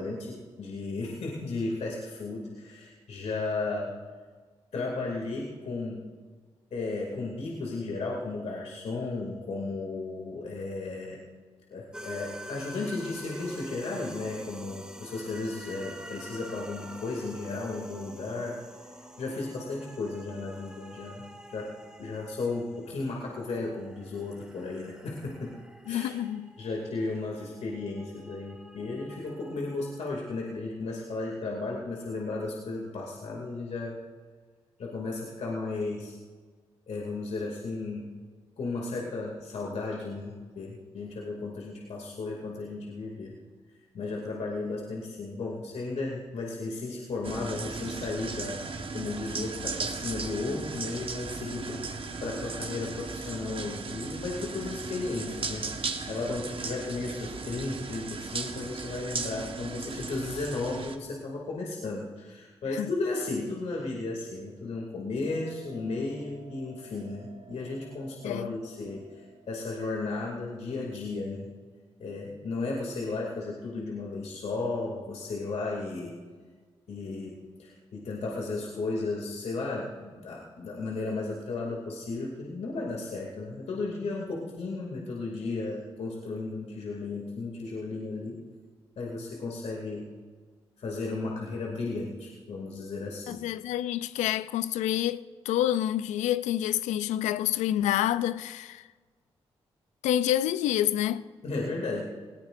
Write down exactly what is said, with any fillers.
Antes de de fast food, já trabalhei com, eh, com bicos em geral, como garçom, como, eh eh, ajudantes de serviços gerais, né, como pessoas que às vezes, eh, precisa para alguma coisa em geral em algum lugar. Já fiz bastante coisa já na vida, já já já sou um pouquinho macaco velho, como diz o outro por aí. Já tive umas experiências aí. E a gente fica um pouco meio nostálgico, né, quando a gente começa a falar de trabalho, começa a lembrar das coisas do passado e já já começa a ficar mais, eh, vamos dizer assim, com uma certa saudade, né, porque a gente já viu quanto a gente passou e quanto a gente viveu. Mas já trabalhei bastante sim. Bom, você ainda vai ser recém-formado, vai recém-sair da, como diz o outro, da casquinha do ovo, né, e vai seguir para a sua carreira profissional aí, e vai ter todas as experiências, né. Agora quando você tiver com meus trinta, trinta e cinco, aí você vai lembrar quando você tinha seus dezenove e você estava começando. Mas tudo é assim, tudo na vida é assim, né, tudo é um começo, um meio e um fim, né. E a gente É. constrói esse essa jornada dia a dia, né. Eh, não é você ir lá e fazer tudo de uma vez só, você ir lá e e e tentar fazer as coisas, sei lá, da da maneira mais atrelada possível, que não vai dar certo, né. Todo dia é um pouquinho, é todo dia construindo um tijolinho aqui, um tijolinho ali, aí você consegue fazer uma carreira brilhante, vamos dizer Às assim. vezes a gente quer construir tudo num dia, tem dias que a gente não quer construir nada. Tem dias e dias, né. É verdade.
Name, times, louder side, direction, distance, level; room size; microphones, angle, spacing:
voice 1, 0.0-3.9 4.7-6.1 6.7-11.2 11.7-18.6 19.2-21.7 22.0-25.5 25.8-26.2 26.6-34.0 34.8-36.2 36.9-38.1 38.6-43.4 43.9-51.8 52.2-71.5 72.0-76.2 76.9-88.4 89.0-90.1 90.8-93.4 101.4-102.1, left 3 dB, 70° left, 2.5 m, -34 dB
sound 1, 11.9-30.6, right 1 dB, 5° right, 2.4 m, -47 dB
voice 2, 25.9-26.5 62.7-62.9 68.2-68.5 93.3-98.8 100.0-101.3, left 12 dB, 85° left, 0.4 m, -28 dB
sound 2, 47.2-61.0, right 4 dB, 50° right, 1.3 m, -36 dB
Bell, 65.3-70.4, right 3 dB, 85° right, 5.2 m, -55 dB
19.0 x 17.5 x 2.6 m
supercardioid pair, 40°, 12 cm